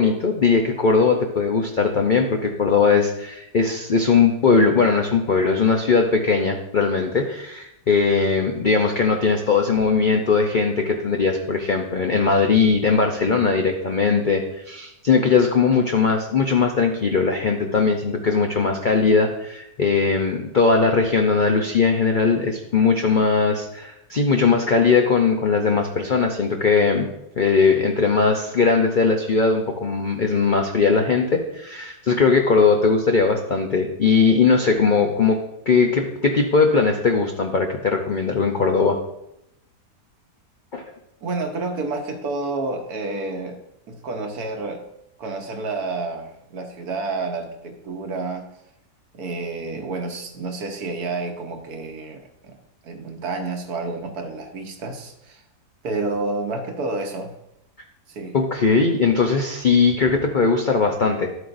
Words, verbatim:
bonito. Diría que Córdoba te puede gustar también, porque Córdoba es, es, es un pueblo, bueno, no es un pueblo, es una ciudad pequeña realmente. Eh, digamos que no tienes todo ese movimiento de gente que tendrías, por ejemplo, en, en Madrid, en Barcelona directamente, sino que ya es como mucho más, mucho más tranquilo. La gente también siento que es mucho más cálida. Eh, toda la región de Andalucía en general es mucho más, sí, mucho más cálida con, con las demás personas. Siento que eh, entre más grande sea la ciudad, un poco m- es más fría la gente. Entonces creo que Córdoba te gustaría bastante. Y, y no sé, como, como, ¿qué, qué, qué tipo de planes te gustan para que te recomiende algo en Córdoba? Bueno, creo que más que todo eh, es conocer, conocer la, la ciudad, la arquitectura. Eh, bueno, s- no sé si allá hay como que eh, montañas o algo, ¿no? Para las vistas, pero más que todo eso, sí. Ok, entonces sí, creo que te puede gustar bastante.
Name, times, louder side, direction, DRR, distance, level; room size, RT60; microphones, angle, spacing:
voice 1, 0.0-27.1 27.4-35.4 35.7-39.0 40.7-40.9 58.3-61.3, left 4 dB, 60° left, 3 dB, 0.5 m, -19 dB
voice 2, 41.2-43.6 43.9-44.8 45.2-48.4 49.1-52.6 52.8-55.4 55.8-57.3 58.1-58.4, right 3 dB, 65° right, 4 dB, 1.5 m, -29 dB
12.0 x 7.9 x 2.6 m, 0.84 s
omnidirectional pair, 1.8 m